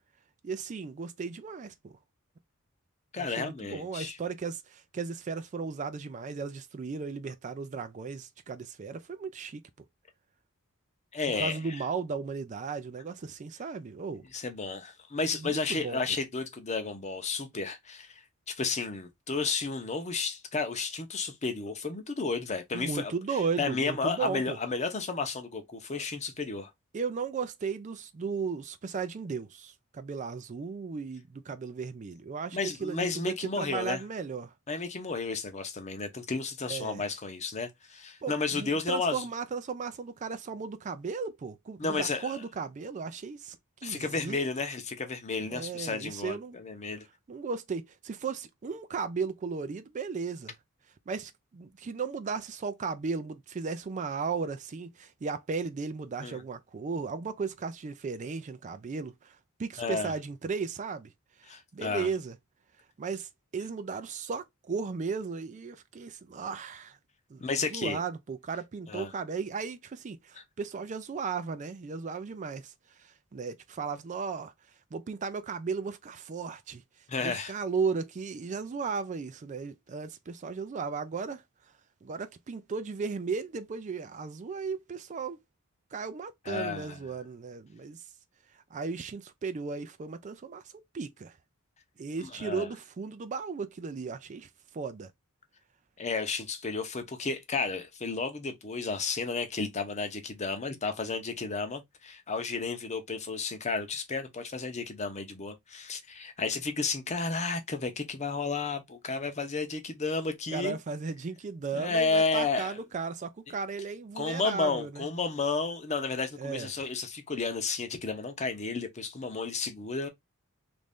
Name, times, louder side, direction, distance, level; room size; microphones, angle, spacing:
voice 1, 0.4-2.0 3.2-9.6 11.4-14.2 15.4-16.0 22.7-24.6 26.9-34.5 36.7-37.1 38.2-43.6 43.8-44.4 45.5-46.6 47.3-50.6 51.1-61.1 61.7-62.4 63.0-67.0 67.3-72.7 73.0-74.5 74.9-76.8 77.2-81.4 82.0-85.4 85.9-88.0 88.7-91.3 92.0-94.5 94.7-95.1 110.5-115.1 116.4-116.7, right 5 dB, 35° right, 0.4 m, -35 dB
voice 2, 3.1-4.2 11.1-11.8 14.3-18.2 18.5-23.1 23.6-26.7 32.5-34.0 34.7-39.2 41.8-42.4 43.8-47.1 56.2-56.4 59.8-60.1 61.5-62.1 67.4-68.0 68.9-69.1 77.1-77.5 86.5-87.0 92.2-92.7 96.0-110.8 111.7-112.8 114.1-120.1, left 4 dB, 35° left, 0.7 m, -32 dB
3.1 x 2.6 x 3.5 m
head